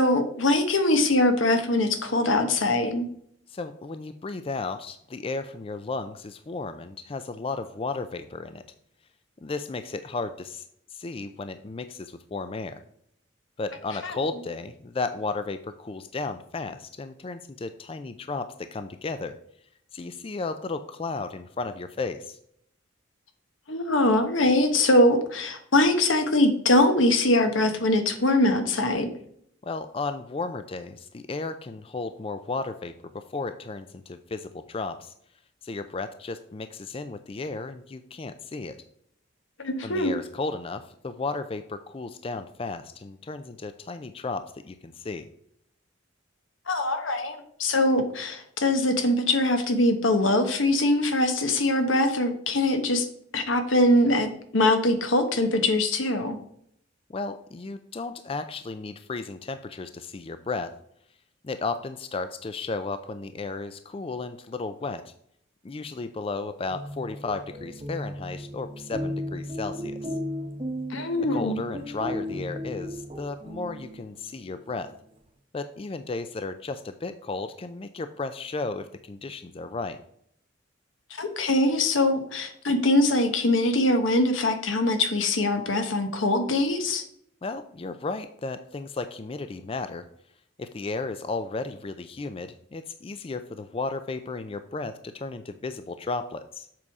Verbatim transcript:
So why can we see our breath when it's cold outside? So, when you breathe out, the air from your lungs is warm and has a lot of water vapor in it. This makes it hard to s- see when it mixes with warm air. But on a cold day, that water vapor cools down fast and turns into tiny drops that come together, so you see a little cloud in front of your face. Oh, all right. So why exactly don't we see our breath when it's warm outside? Well, on warmer days, the air can hold more water vapor before it turns into visible drops, so your breath just mixes in with the air and you can't see it. When the air is Hmm. cold enough, the water vapor cools down fast and turns into tiny drops that you can see. Oh, all right. So does the temperature have to be below freezing for us to see our breath, or can it just happen at mildly cold temperatures too? Well, you don't actually need freezing temperatures to see your breath. It often starts to show up when the air is cool and a little wet, usually below about forty-five degrees Fahrenheit or seven degrees Celsius. The colder and Mm. drier the air is, the more you can see your breath. But even days that are just a bit cold can make your breath show if the conditions are right. Okay, so could things like humidity or wind affect how much we see our breath on cold days? Well, you're right that things like humidity matter. If the air is already really humid, it's easier for the water vapor in your breath to turn into visible droplets.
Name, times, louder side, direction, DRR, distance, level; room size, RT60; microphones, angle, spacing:
voice 1, 0.0-3.1 14.0-14.1 23.7-29.1 39.6-40.1 46.7-53.1 53.3-56.4 70.9-71.6 81.2-87.0, left 1 dB, 85° left, 7 dB, 1.2 m, -22 dB
voice 2, 3.5-8.6 9.4-10.6 10.9-12.8 13.6-19.4 19.9-22.4 29.6-35.1 35.6-38.8 39.8-45.3 57.1-60.7 61.4-65.1 65.6-70.1 71.3-74.9 75.5-80.0 87.4-90.0 90.6-96.7, left 3 dB, 30° left, 10 dB, 0.4 m, -34 dB
sound 1, 66.6-74.2, equal, 30° right, 0.9 m, -35 dB
7.6 x 5.4 x 4.8 m, 0.67 s
head